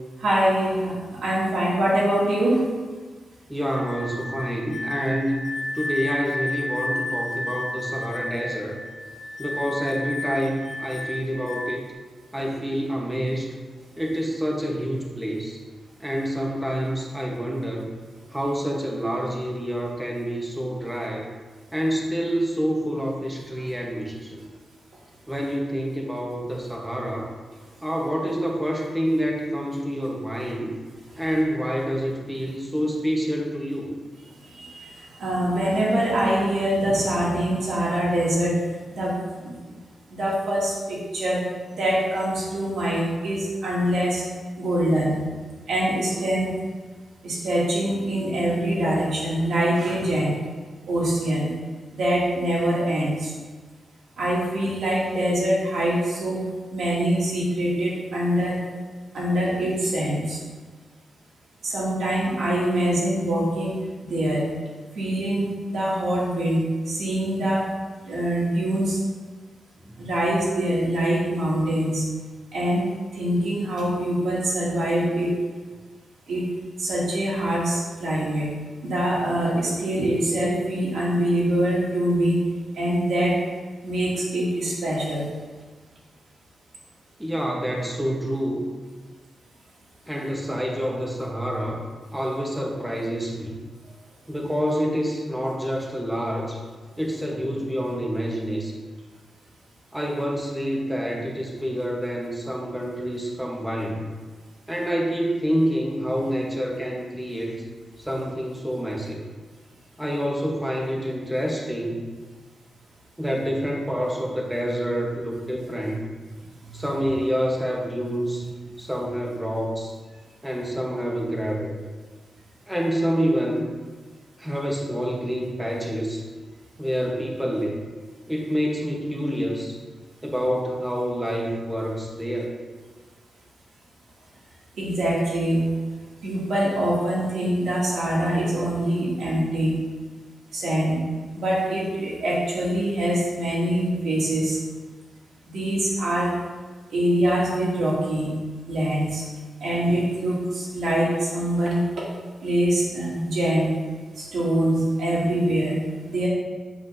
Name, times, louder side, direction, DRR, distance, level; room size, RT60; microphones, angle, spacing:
voice 1, 0.2-2.7 34.5-38.6 38.9-39.5 40.1-41.5 41.7-44.2 44.6-45.2 45.7-46.5 47.2-50.3 50.9-51.6 51.9-53.3 54.2-58.6 59.1-60.4 61.6-63.8 64.0-64.5 64.9-67.7 68.1-69.0 70.0-72.1 72.5-75.3 76.3-76.5 76.8-78.5 78.8-82.4 82.7-83.4 83.8-85.3 90.1-90.3 108.1-108.2 134.7-135.6 136.2-139.8 140.5-141.0 141.3-144.6 145.5-146.3 146.9-148.3 148.7-149.3 149.6-152.1 152.4-153.7 154.2-155.8 156.1-156.3, right 1 dB, 80° right, -6 dB, 2.4 m, -24 dB
voice 2, 3.5-8.7 9.4-11.8 12.3-13.5 14.0-15.6 16.0-17.9 18.3-21.2 21.7-24.4 25.3-27.3 27.8-30.7 31.2-33.9 69.8-70.0 87.2-88.6 90.1-91.8 92.1-93.6 94.3-96.6 97.0-98.8 99.9-104.1 104.7-107.6 108.0-109.2 110.0-112.1 113.2-116.0 116.7-118.5 118.8-119.9 120.4-121.8 122.7-123.7 124.4-126.2 126.8-127.8 128.3-129.8 130.2-132.5, equal, 5° right, -1 dB, 1.0 m, -27 dB
sound 1, 3.7-11.9, left 1 dB, 55° left, 0.8 m, -32 dB
7.8 x 7.7 x 2.7 m, 1.4 s
wide cardioid pair, 145°, 0 cm